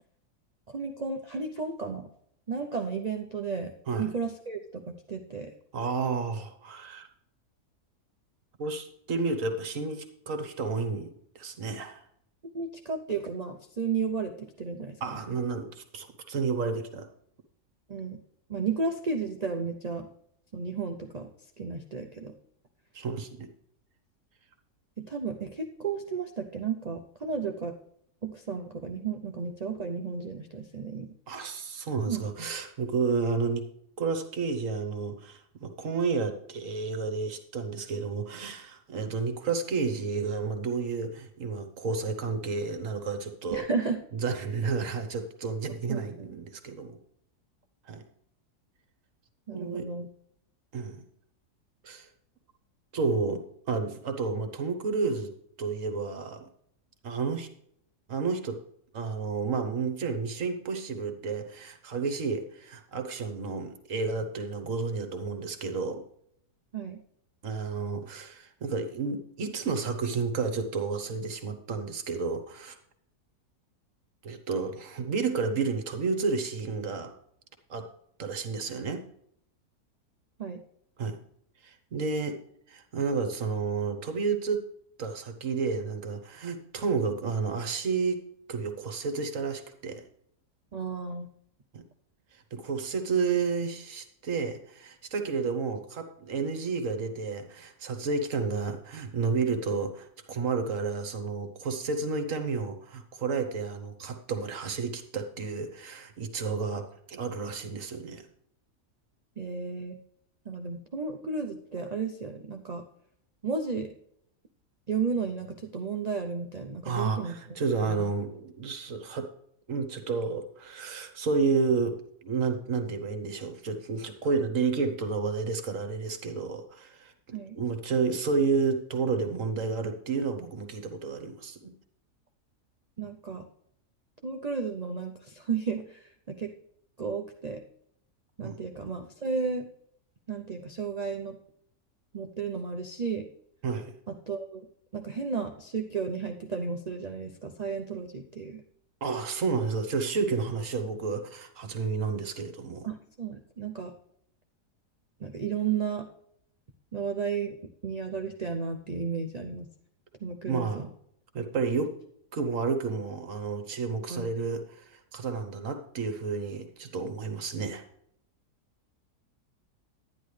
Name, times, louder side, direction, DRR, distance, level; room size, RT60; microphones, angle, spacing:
voice 1, 0.7-2.1 2.5-3.7 4.0-5.5 12.5-15.2 17.9-18.2 18.5-20.1 20.5-21.3 21.6-22.3 25.0-27.7 28.2-31.1 31.4-31.5 32.0-32.5 43.5-44.0 45.9-46.3 49.5-50.1 66.7-67.0 80.4-80.6 90.7-91.3 109.4-110.0 110.5-112.8 113.4-113.9 114.9-117.4 117.8-118.1 127.3-127.6 133.0-133.4 134.2-136.5 137.0-137.6 138.4-139.7 140.3-141.4 142.1-143.3 144.3-144.6 144.9-148.6 152.8-153.9 155.2-156.1 156.9-157.6 157.8-159.7 160.2-160.9 164.1-164.3, right 5 dB, 75° right, 4 dB, 0.3 m, -33 dB
voice 2, 3.9-4.2 5.7-7.1 8.6-12.0 15.0-17.1 22.9-23.5 31.3-33.7 34.0-43.7 44.1-47.0 47.9-48.0 49.5-49.9 50.7-51.0 51.8-52.1 52.9-56.5 57.0-57.5 58.1-58.6 58.9-66.0 67.4-72.8 74.2-77.1 77.7-77.9 78.2-79.1 81.0-81.2 81.6-82.4 82.7-84.7 85.0-88.2 88.5-90.0 91.7-91.8 92.3-108.3 116.8-119.3 119.7-131.8 138.4-138.6 143.6-143.9 149.0-152.9 160.5-160.8 161.3-162.0 162.3-167.8, right 4 dB, 55° right, 7 dB, 1.4 m, -31 dB
11.0 x 10.0 x 3.2 m, 0.70 s
omnidirectional pair, 1.7 m